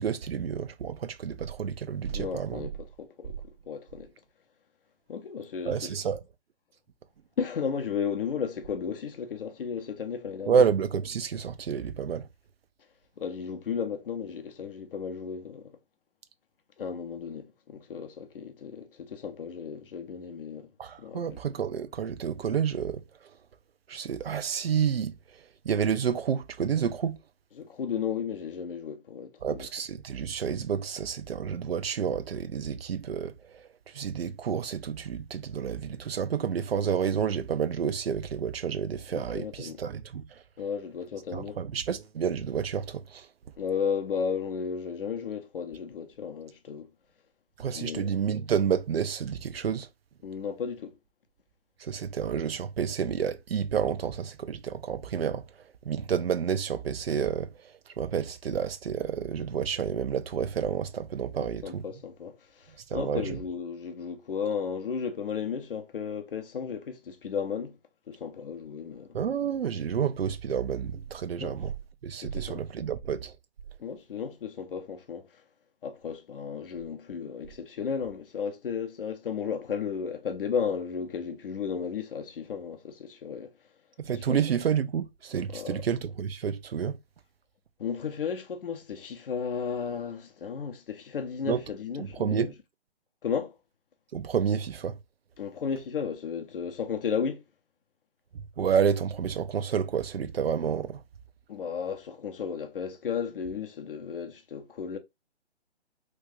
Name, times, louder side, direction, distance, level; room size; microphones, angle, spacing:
voice 1, 0.0-2.6 5.7-6.2 10.5-12.3 20.8-23.0 23.9-25.1 25.6-27.2 29.4-33.3 33.9-40.2 41.3-43.3 47.6-49.9 51.8-55.4 55.9-57.5 58.0-61.8 62.9-63.4 69.1-71.7 72.0-73.3 84.0-87.0 91.5-91.6 92.0-92.5 94.1-95.0 98.6-101.0, right 7 dB, 60° right, 0.6 m, -29 dB
voice 2, 2.1-2.7 3.0-3.4 3.7-4.1 5.1-5.9 7.4-10.6 13.2-15.7 16.8-20.7 21.0-21.4 27.5-29.7 39.1-39.8 40.6-41.6 43.6-46.9 47.7-48.2 50.2-50.9 61.4-67.8 68.1-69.1 71.4-71.5 72.2-72.6 73.8-75.3 75.8-83.5 84.1-84.4 85.5-85.8 87.8-92.5 93.2-93.5 95.4-97.4 101.5-105.0, left 6 dB, 55° left, 0.9 m, -34 dB
3.2 x 2.6 x 3.4 m
figure-of-eight pair, 145°, 34 cm